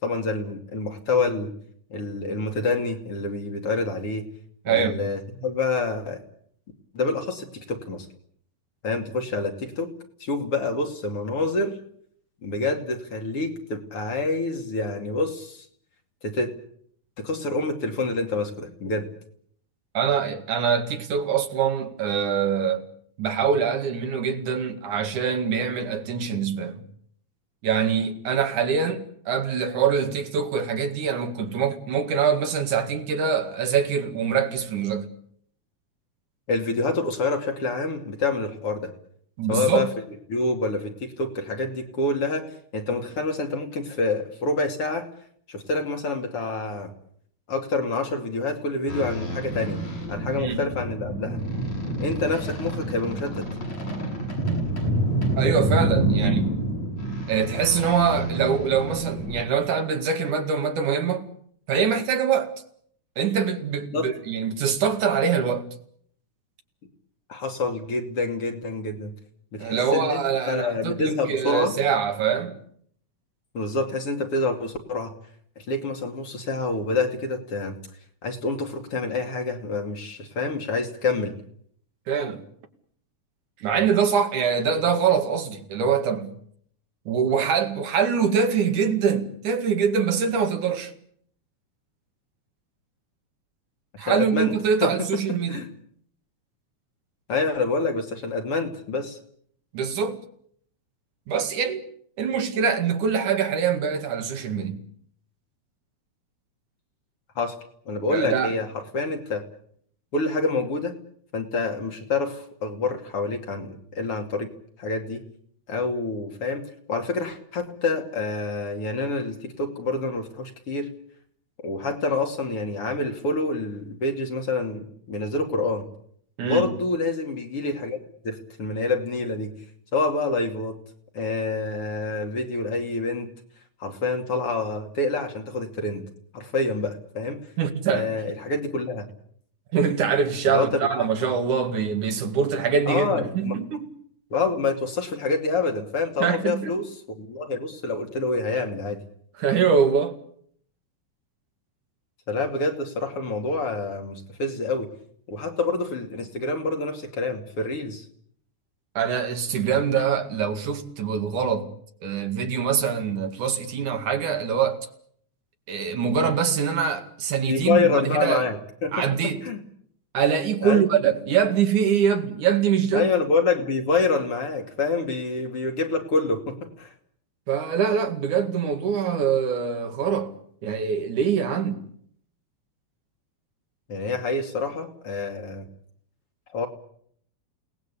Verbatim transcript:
طبعا زي المحتوى ال- ال- المتدني اللي بي- بيتعرض عليه. ايوه. ال- بقى ده بالاخص التيك توك مثلا، فاهم؟ تخش على التيك توك تشوف بقى، بص، مناظر بجد تخليك تبقى عايز يعني، بص، تت- تكسر ام التليفون اللي انت ماسكه ده بجد. انا انا تيك توك اصلا أه بحاول اقلل منه جدا عشان بيعمل اتنشن سبام. يعني انا حاليا قبل حوار التيك توك والحاجات دي انا كنت ممكن ممكن اقعد مثلا ساعتين كده اذاكر ومركز في المذاكره. الفيديوهات القصيرة بشكل عام بتعمل الحوار ده، سواء بقى في بالظبط. اليوتيوب ولا في التيك توك. الحاجات دي كلها يعني انت متخيل مثلا انت ممكن في في ربع ساعة شفت لك مثلا بتاع اكتر من عشر فيديوهات، كل فيديو عن حاجة تانية، عن حاجة مختلفة عن اللي قبلها. انت نفسك مخك هيبقى مشتت. ايوه فعلا يعني. آه، تحس ان هو لو لو مثلا يعني لو انت قاعد بتذاكر ماده وماده مهمه فهي محتاجه وقت. انت بت بت بت بالظبط. يعني بتستكتر عليها الوقت. حصل جدا جدا جدا. اللي بتحس هو ان انت انا انا حاطط بتزهق لك آه، بسرعة. ساعه، فاهم. بالظبط، تحس ان انت بتزهق بسرعه. هتلاقيك مثلا نص ساعه وبدات كده ت... عايز تقوم تخرج تعمل اي حاجه، مش فاهم، مش عايز تكمل. فعلا. مع ان ده صح يعني، ده ده غلط قصدي اللي هو طب. و- وحل وحله تافه جدا تافه جدا، بس انت ما تقدرش. عشان حله ان انت ادمنت. تقطع السوشيال ميديا. ايوه انا بقول لك، بس عشان ادمنت بس. بالظبط. بس يعني المشكله ان كل حاجه حاليا بقت على السوشيال ميديا. حصل. انا بقول لك هي لا. حرفيا انت كل حاجه موجوده، فانت مش هتعرف اخبار حواليك عن الا عن طريق الحاجات دي، او فاهم. وعلى فكره حتى آه يعني انا التيك توك برضه انا ما بفتحوش كتير، وحتى انا اصلا يعني عامل فولو البيجز مثلا بينزلوا قرآن، امم. برضه لازم بيجي لي الحاجات زفت المنيله بنيله دي، سواء بقى لايفات، آه فيديو لاي بنت حرفيا طالعه تقلع عشان تاخد الترند حرفيا بقى، فاهم؟ وانت آه الحاجات دي كلها. وانت عارف اللي هو الشعب طب بتاعنا ما شاء الله بي- بيسبورت الحاجات دي جدا. اه ما آه، ما يتوصاش في الحاجات دي ابدا، فاهم؟ طالما فيها فلوس والله، بص لو قلت له ايه هيعمل عادي. ايوه والله. فلا بجد الصراحة الموضوع آه، مستفز قوي. وحتى برضه في الانستجرام برضه نفس الكلام في الريلز. انا انستجرام ده لو شفت بالغلط آه، فيديو مثلا بلس تمنتاشر او حاجه اللي هو آه، مجرد بس ان انا ثانيتين وبعد بيفايرل بقى كده معاك. عديت، الاقيه كله ايوه قلق. يا ابني في ايه؟ يا ابني يا ابني مش ايوه، ده. انا بقول لك بيفايرل معاك، فاهم؟ بي... بيجيب لك كله. فلا لا بجد موضوع آه، خرا يعني. ليه يا عم؟ يعني هي حقيقي الصراحة آه، حوار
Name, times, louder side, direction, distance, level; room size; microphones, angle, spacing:
voice 1, 0.0-1.5 1.9-4.3 4.7-6.2 6.9-8.1 8.8-9.9 10.2-11.8 12.4-15.6 16.2-16.5 17.2-19.1 36.5-38.9 39.5-39.9 40.3-45.1 45.5-46.9 47.5-49.8 50.1-51.4 52.0-53.4 63.9-64.1 67.3-69.1 69.5-71.7 73.5-75.1 75.6-77.8 78.2-81.4 93.9-94.5 94.8-95.1 95.5-95.7 97.3-99.2 107.3-107.6 107.9-108.7 108.9-109.4 110.1-111.0 111.3-114.5 114.8-115.2 115.7-120.9 121.6-125.9 126.4-128.0 128.2-129.5 129.9-130.8 131.1-133.3 133.8-136.0 136.3-137.4 137.9-139.1 140.4-141.1 142.9-143.5 144.3-146.8 147.1-149.0 152.3-154.9 155.3-158.0 167.5-168.6 168.8-169.6 170.6-170.8 172.9-176.9 183.9-185.7 186.5-186.7, left 3 dB, 50° left, 3.4 m, -27 dB
voice 2, 4.7-5.0 20.0-22.9 23.2-26.8 27.6-35.1 39.4-39.9 50.4-50.6 55.4-56.5 57.3-61.3 61.7-62.6 63.2-65.7 69.6-72.6 82.1-82.4 83.6-86.4 87.1-90.9 94.0-95.6 99.7-100.2 101.3-101.9 102.2-104.8 108.1-108.5 126.4-126.7 137.6-138.1 139.7-143.9 146.2-146.7 149.4-150.2 159.0-161.7 162.0-164.9 165.7-168.4 168.9-169.4 170.1-173.1 177.5-180.4 180.6-181.9, right 7 dB, 85° right, 3.7 m, -24 dB
sound 1, 48.9-59.4, right 1 dB, 70° left, 9.2 m, -27 dB
28.5 x 19.0 x 8.5 m
omnidirectional pair, 3.4 m